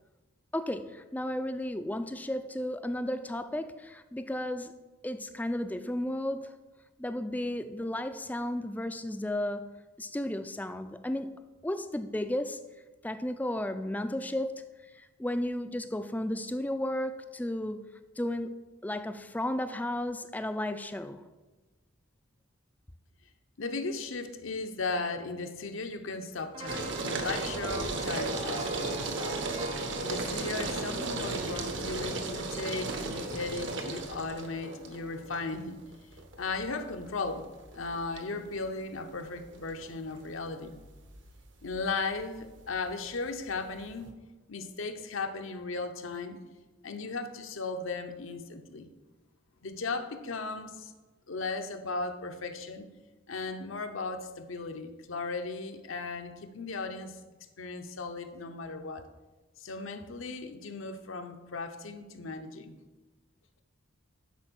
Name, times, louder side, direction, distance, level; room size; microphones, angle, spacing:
voice 1, 0.5-4.8 5.0-6.5 7.0-11.3 11.6-12.6 13.0-14.6 14.9-17.8 18.2-18.6 18.8-21.2, left 1 dB, 10° left, 0.3 m, -33 dB
voice 2, 23.6-29.4 30.0-35.8 36.4-37.4 37.7-40.8 41.6-44.2 44.5-46.4 46.8-48.9 49.6-50.9 51.3-52.9 53.3-57.2 57.6-59.0 59.6-62.8, left 3 dB, 75° left, 0.8 m, -36 dB
sound 1, 26.5-32.6 32.9-33.1, right 2 dB, 25° right, 0.7 m, -45 dB
sound 2, 26.7-44.1, right 3 dB, 60° right, 1.0 m, -36 dB
10.5 x 4.5 x 6.1 m
head